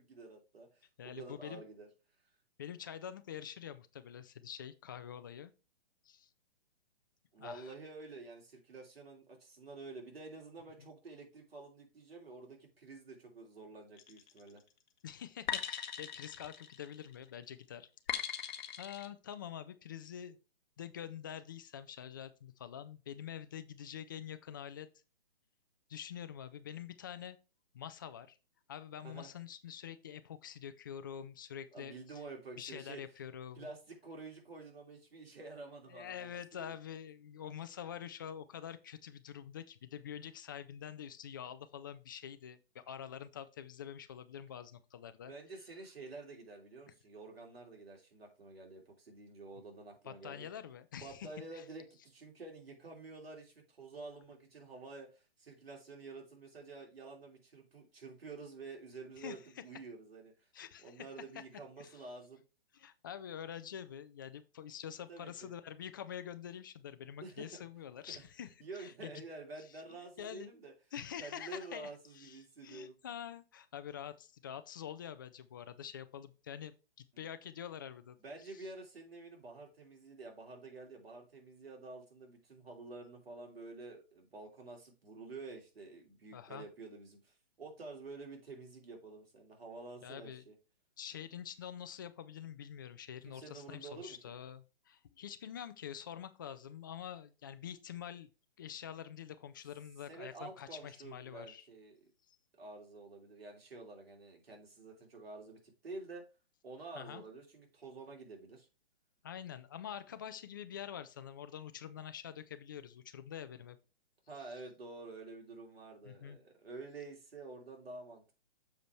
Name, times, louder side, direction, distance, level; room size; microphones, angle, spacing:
voice 1, 0.0-1.9 7.3-14.6 29.0-29.3 31.7-33.0 33.6-36.8 38.0-38.1 45.3-50.5 51.0-60.3 60.8-62.4 65.1-65.5 67.2-67.6 68.6-70.7 71.2-73.0 77.1-77.2 78.2-90.5 93.2-94.2 100.1-102.0 102.6-106.2 106.6-108.7 114.3-118.3, right 3 dB, 80° right, 3.1 m, -49 dB
voice 2, 1.0-1.6 2.6-5.5 6.0-6.3 7.4-7.7 10.8-10.9 15.0-20.4 20.8-24.9 25.9-27.4 27.7-28.4 28.7-32.2 32.6-33.7 35.9-45.3 50.0-51.3 51.5-51.6 59.2-59.3 60.5-61.1 61.8-62.0 62.7-69.2 70.2-70.5 70.9-78.7 86.3-86.7 90.0-90.4 91.0-98.3 98.6-101.7 102.3-102.4 106.9-107.2 109.2-113.8 116.0-116.4, left 9 dB, 20° left, 0.4 m, -46 dB
sound 1, 14.0-14.4 15.5-17.1 18.1-19.1, left 8 dB, 50° left, 1.1 m, -40 dB
6.9 x 5.0 x 4.3 m
hypercardioid pair, 145°, 30 cm